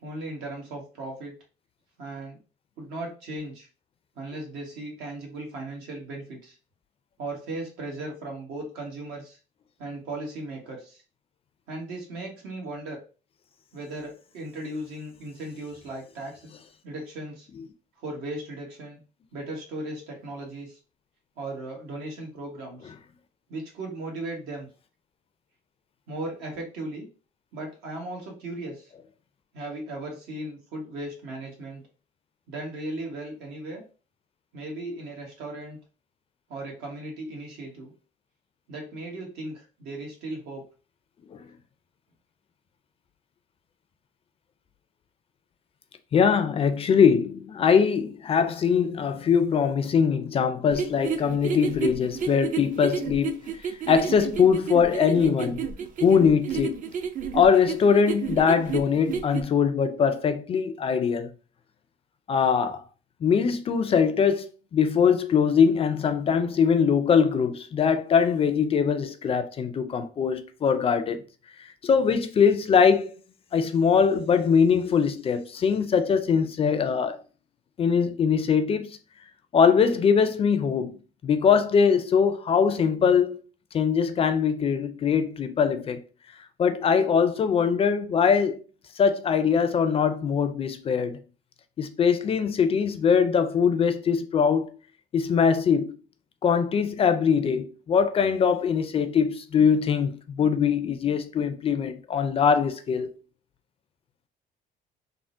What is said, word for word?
only in terms of profit, and would not change unless they see tangible financial benefits or face pressure from both consumers and policymakers. And this makes me wonder whether introducing incentives like tax reductions for waste reduction, better storage technologies, or uh, donation programs, which could motivate them more effectively. But I am also curious, have you ever seen food waste management done really well anywhere? Maybe in a restaurant or a community initiative that made you think there is still hope? Yeah, actually, I have seen a few promising examples like community villages where people give access food for anyone who needs it, or restaurants that donate unsold but perfectly ideal uh, meals to shelters before closing, and sometimes even local groups that turn vegetable scraps into compost for gardens. So, which feels like a small but meaningful step. Seeing such a sincere, uh, ini- initiatives always gives me hope because they show how simple changes can be cre- create ripple effect. But I also wonder why such ideas are not more whispered, especially in cities where the food waste is proud is massive quantities every day. What kind of initiatives do you think would be easiest to implement on large scale?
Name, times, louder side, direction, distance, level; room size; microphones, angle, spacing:
voice 1, 0.0-1.3 2.0-2.4 2.8-3.7 4.1-6.6 7.2-9.4 9.8-11.0 11.7-13.0 13.7-16.5 16.8-17.5 18.0-19.0 19.3-20.8 21.4-22.9 23.5-24.7 26.1-27.1 27.5-28.9 29.5-31.8 32.5-33.8 34.5-35.8 36.5-37.9 38.7-40.6, right 2 dB, 85° right, 1.2 m, -37 dB
voice 2, 46.1-53.4 53.9-55.6 56.0-56.9 57.3-61.3 62.3-62.8 63.2-71.2 71.8-73.1 73.5-77.2 77.8-78.9 79.5-83.4 83.7-86.0 86.6-88.6 89.0-91.2 91.8-94.7 95.1-96.0 96.4-103.1, left 6 dB, 35° left, 0.4 m, -22 dB
troppe-stelle, 50.7-59.4, right 7 dB, 50° right, 0.4 m, -31 dB
3.6 x 2.0 x 2.5 m
cardioid pair, 110°, 17 cm